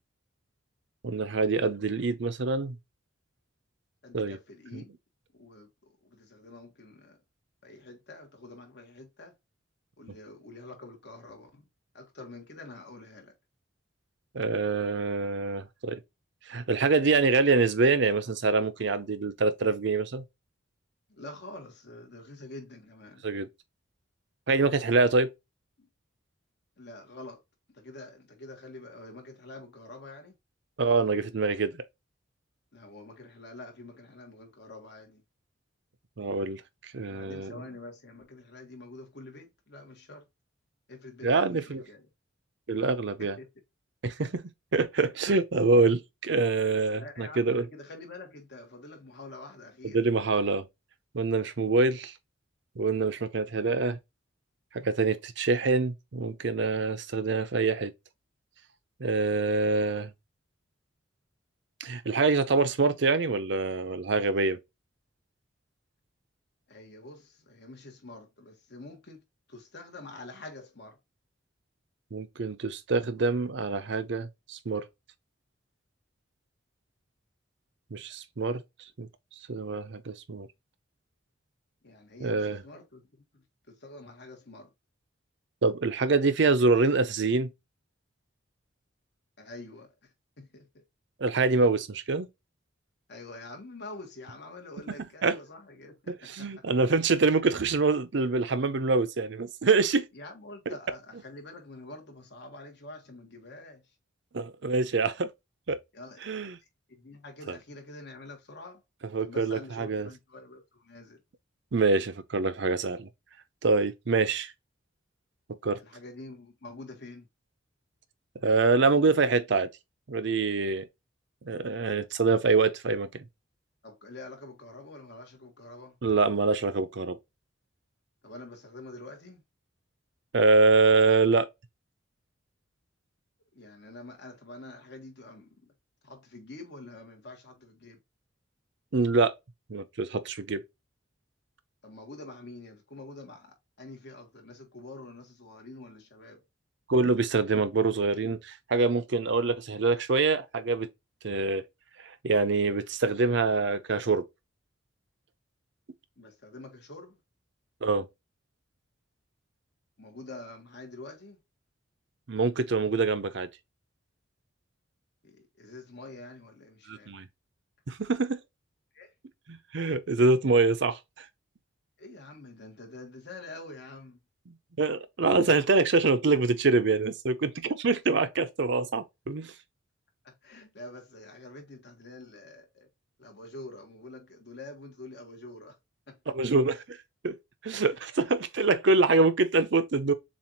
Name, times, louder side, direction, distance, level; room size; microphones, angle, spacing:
voice 1, 1.0-2.8 4.1-4.4 4.7-4.8 14.3-16.0 16.5-20.2 23.2-23.5 24.5-25.3 30.8-31.8 36.2-36.6 36.9-37.5 41.2-41.8 42.7-43.4 44.0-44.4 44.7-47.6 49.8-50.7 51.1-52.1 52.8-54.0 54.7-57.9 59.0-60.1 61.8-64.6 72.1-74.9 77.9-78.6 79.0-79.1 79.5-80.5 82.2-82.6 85.6-87.5 91.2-92.3 95.2-95.4 96.1-100.1 100.7-100.8 104.3-105.3 105.7-105.8 106.2-106.6 107.5-107.6 109.1-110.1 111.7-113.1 113.6-114.5 115.6-115.8 118.4-119.7 120.1-120.9 121.4-123.2 126.0-127.2 130.3-131.5 138.9-139.3 139.7-140.6 146.9-150.9 151.2-151.6 152.2-154.2 157.8-158.1 162.3-163.5 166.9-167.3 167.9-168.4 169.5-171.0 174.5-179.5 186.3-187.0 187.2-187.4 187.6-190.1, right 3 dB, 70° right, 0.6 m, -25 dB
voice 2, 4.0-4.9 5.3-7.2 7.6-9.3 10.0-11.7 11.9-13.3 21.1-23.2 25.8-25.9 26.8-27.4 27.7-30.3 32.7-35.2 37.1-40.2 40.9-42.1 43.2-43.5 46.9-50.1 66.7-71.0 81.8-83.1 83.3-84.7 89.4-89.9 90.4-90.8 93.1-96.6 100.1-103.8 105.9-106.3 106.9-108.8 109.2-111.2 115.7-117.3 123.8-126.0 128.2-129.4 133.5-135.7 136.0-138.0 141.8-146.4 156.2-157.2 160.0-161.4 165.2-167.1 168.9-169.1 172.0-174.2 180.2-182.9 183.2-185.8 186.1-186.2 188.2-188.3, left 2 dB, 65° left, 1.6 m, -46 dB
7.1 x 2.5 x 2.9 m
head